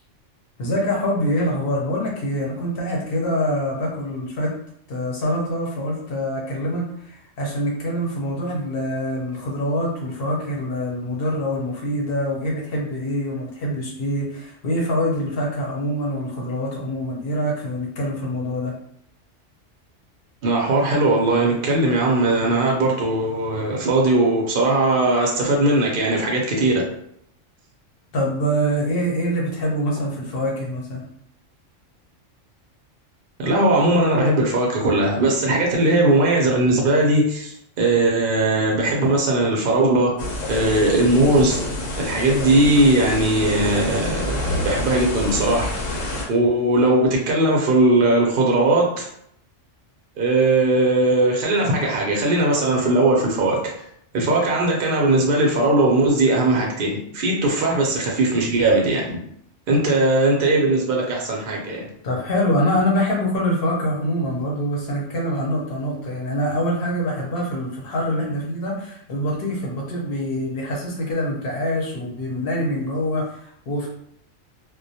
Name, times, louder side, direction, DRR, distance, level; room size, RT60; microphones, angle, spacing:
voice 1, 0.6-4.5 4.9-18.7 28.1-31.0 62.0-73.9, equal, 55° left, -2 dB, 0.8 m, -25 dB
voice 2, 20.4-26.9 33.4-40.1 40.5-41.6 42.0-45.7 46.3-49.1 50.2-53.7 54.1-59.2 59.7-61.9, right 2 dB, 60° right, -1 dB, 0.6 m, -19 dB
sound 1, 40.2-46.2, left 1 dB, 85° left, 1.0 m, -27 dB
2.2 x 2.1 x 2.7 m, 0.70 s
omnidirectional pair, 1.3 m